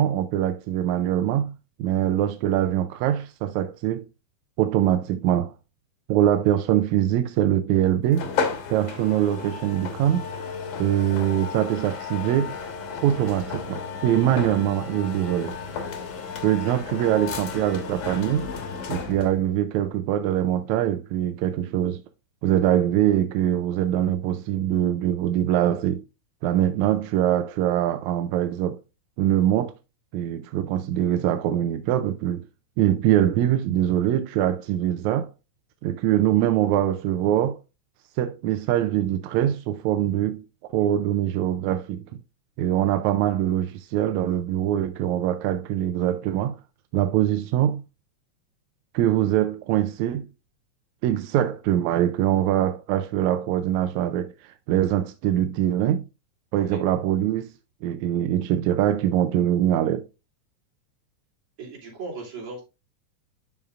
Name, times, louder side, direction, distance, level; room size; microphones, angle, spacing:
voice 1, 0.0-1.5 1.8-4.1 4.6-5.5 6.1-8.3 8.7-10.3 10.8-12.6 13.0-15.5 16.4-18.5 18.9-22.0 22.4-26.0 26.4-28.8 29.2-29.7 30.1-32.4 32.8-35.3 35.8-37.6 38.2-40.4 40.7-42.0 42.6-46.6 46.9-47.8 48.9-50.3 51.0-56.0 56.5-57.5 57.8-60.1, right 11 dB, 80° right, 1.8 m, -23 dB
sound 1, 8.1-19.4, left 6 dB, 60° left, 2.3 m, -33 dB
voice 2, 16.4-16.7 18.7-18.9 56.5-56.8 61.6-62.6, right 3 dB, 55° right, 4.0 m, -38 dB
11.0 x 5.3 x 2.4 m
omnidirectional pair, 3.6 m